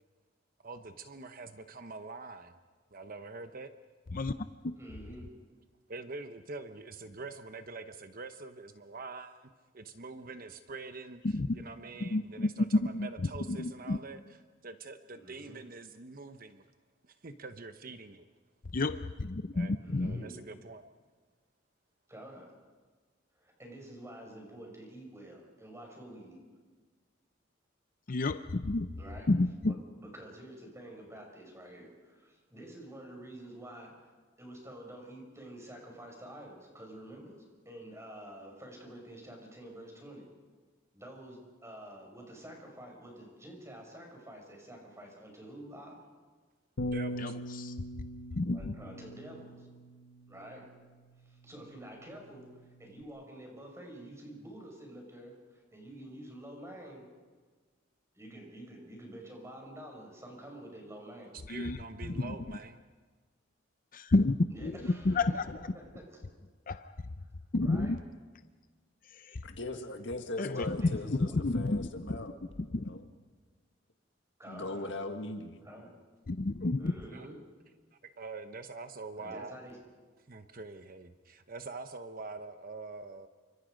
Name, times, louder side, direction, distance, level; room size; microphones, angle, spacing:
voice 1, 0.6-2.5 2.9-3.7 5.9-9.5 9.7-16.7 17.0-18.2 19.5-19.7 20.0-20.8 46.8-47.4 61.5-62.8 77.1-77.3 78.0-79.5 80.3-83.3, right 3 dB, 50° right, 0.9 m, -45 dB
voice 2, 4.8-5.3 7.1-7.2 15.1-15.6 19.8-20.4 22.1-22.5 23.4-26.4 29.0-29.3 29.6-33.9 34.4-40.3 40.9-46.0 48.5-49.7 50.3-50.7 51.2-52.5 52.8-57.1 58.1-61.4 64.5-65.4 65.7-66.3 67.6-68.0 69.2-69.4 70.5-71.4 74.4-74.9 75.6-76.0 76.8-77.4 79.2-79.8, right 1 dB, 15° right, 6.1 m, -48 dB
voice 3, 12.0-13.1 13.5-14.0 18.7-20.2 28.1-28.9 29.3-29.7 47.2-47.7 48.3-48.7 61.5-61.8 62.0-62.3 63.9-65.6 66.7-67.0 67.5-68.0 69.1-69.4 70.4-73.0 76.3-76.9, left 2 dB, 45° left, 0.6 m, -30 dB
Bass guitar, 46.8-53.0, equal, 85° left, 1.3 m, -42 dB
voice 4, 69.4-72.4 72.7-73.1 74.5-75.6, left 2 dB, 65° left, 1.8 m, -40 dB
29.0 x 25.0 x 5.2 m
head